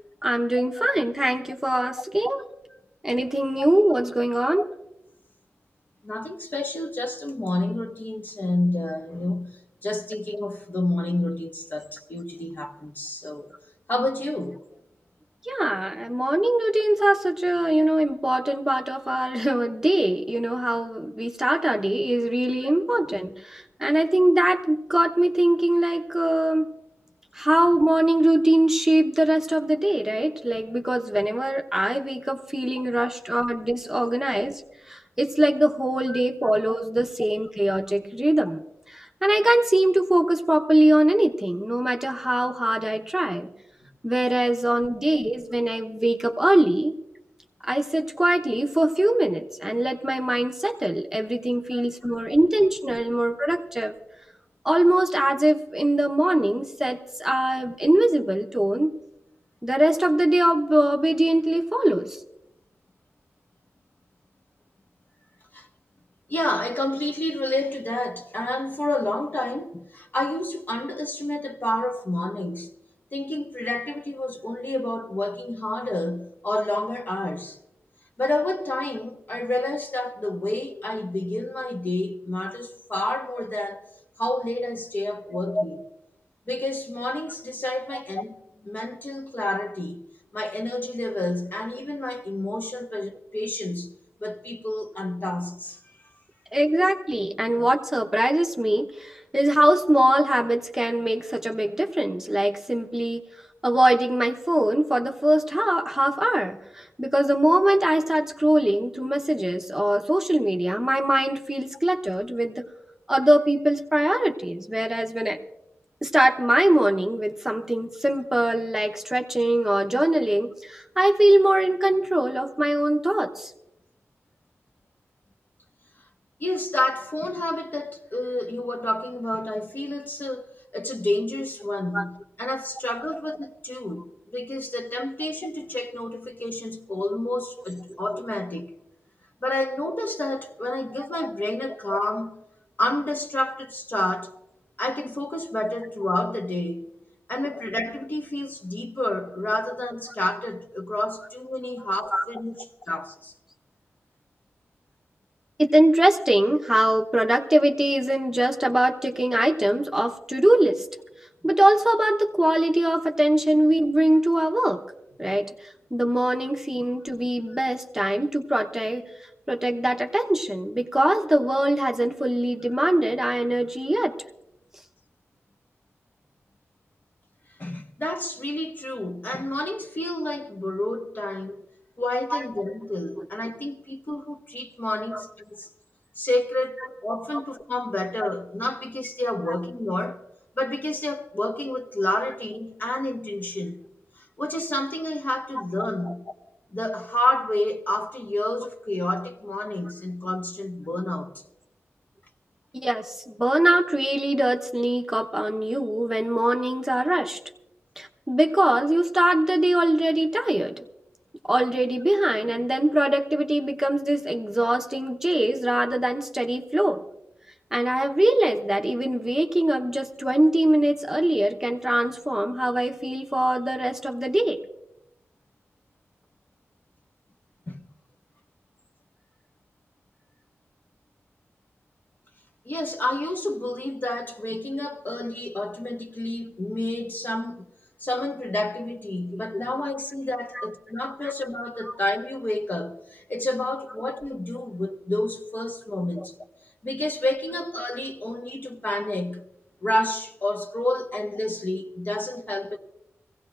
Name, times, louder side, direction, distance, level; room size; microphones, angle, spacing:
voice 1, 0.2-2.4 3.0-4.6 15.4-26.7 27.3-34.6 34.9-38.6 38.9-43.5 44.0-47.0 47.6-54.0 54.6-58.9 59.6-62.2 96.5-103.2 103.6-112.6 113.1-115.4 116.0-123.5 131.9-132.1 152.1-152.2 155.6-160.9 161.4-164.8 165.2-169.1 169.5-174.2 182.3-182.4 183.2-183.3 185.1-185.2 202.7-207.4 208.0-210.8 211.5-217.0 217.7-224.6 239.3-239.4 240.5-240.7 241.2-241.3, right 1 dB, 10° right, 0.9 m, -22 dB
voice 2, 6.0-13.5 13.9-14.6 33.0-33.1 34.3-34.4 36.1-36.5 51.7-51.8 65.5-65.7 66.3-72.7 73.1-77.6 78.2-83.8 84.2-85.9 86.5-88.4 88.6-90.0 90.3-95.8 126.4-130.5 130.7-138.7 139.4-142.3 142.8-144.4 144.8-146.9 147.3-153.3 167.5-167.6 177.6-181.6 182.0-185.7 186.2-190.2 190.6-193.8 194.2-196.3 196.7-201.3 227.7-227.9 232.6-237.6 238.0-246.3 246.8-249.5 249.8-252.8, left 1 dB, 40° left, 1.3 m, -29 dB
23.0 x 16.5 x 2.5 m
wide cardioid pair, 75°, 5 cm